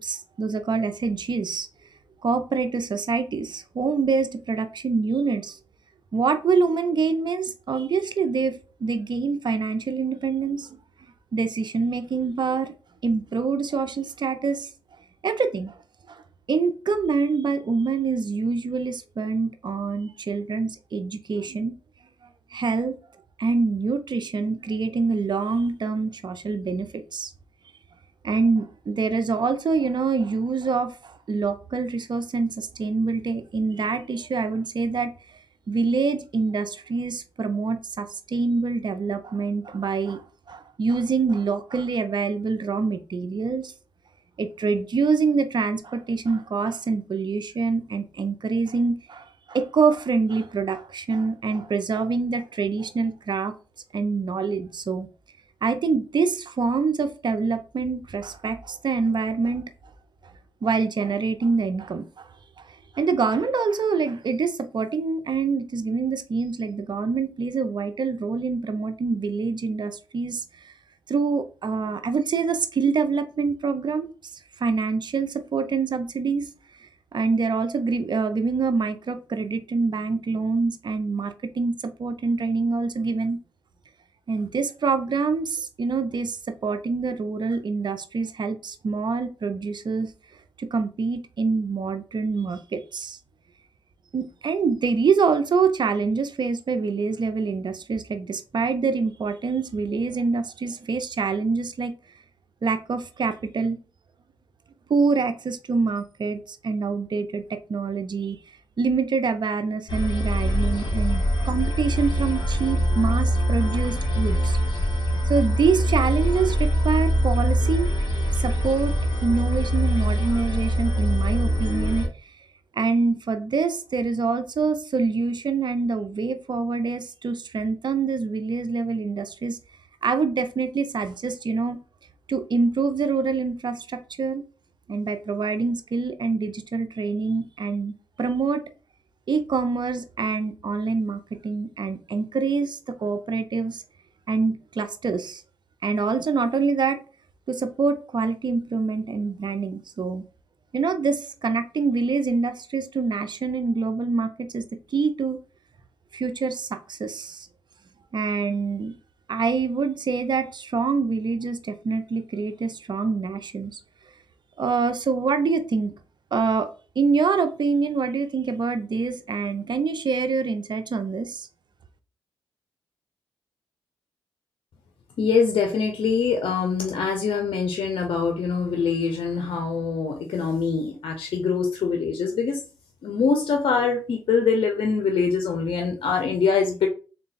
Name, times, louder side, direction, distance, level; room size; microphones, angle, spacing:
voice 1, 0.0-1.7 2.2-5.6 6.1-10.7 11.3-12.7 13.0-14.7 15.2-15.8 16.1-16.2 16.5-21.8 22.5-23.0 23.4-27.3 28.2-35.1 35.7-40.2 40.5-43.7 44.4-53.5 53.9-55.1 55.6-59.7 60.6-62.3 62.7-70.7 71.1-74.1 74.6-76.5 76.8-83.4 84.3-90.1 90.6-93.2 94.1-101.9 102.6-103.8 104.9-108.4 108.8-114.6 115.2-117.9 118.4-118.9 119.2-122.1 122.8-129.6 130.0-131.8 132.3-134.4 134.9-138.6 139.3-143.8 144.3-145.4 145.8-147.0 147.5-150.2 150.7-154.6 154.9-155.4 156.1-157.5 158.1-159.0 159.3-163.8 164.6-165.9 166.3-166.7 167.0-171.5, right 4 dB, 60° right, 0.6 m, -25 dB
sound 1, 109.9-122.1, equal, 55° left, 1.5 m, -23 dB
voice 2, 175.2-182.6 183.0-186.9, left 5 dB, 80° left, 0.5 m, -24 dB
3.8 x 2.3 x 4.0 m
cardioid pair, 50°, 9 cm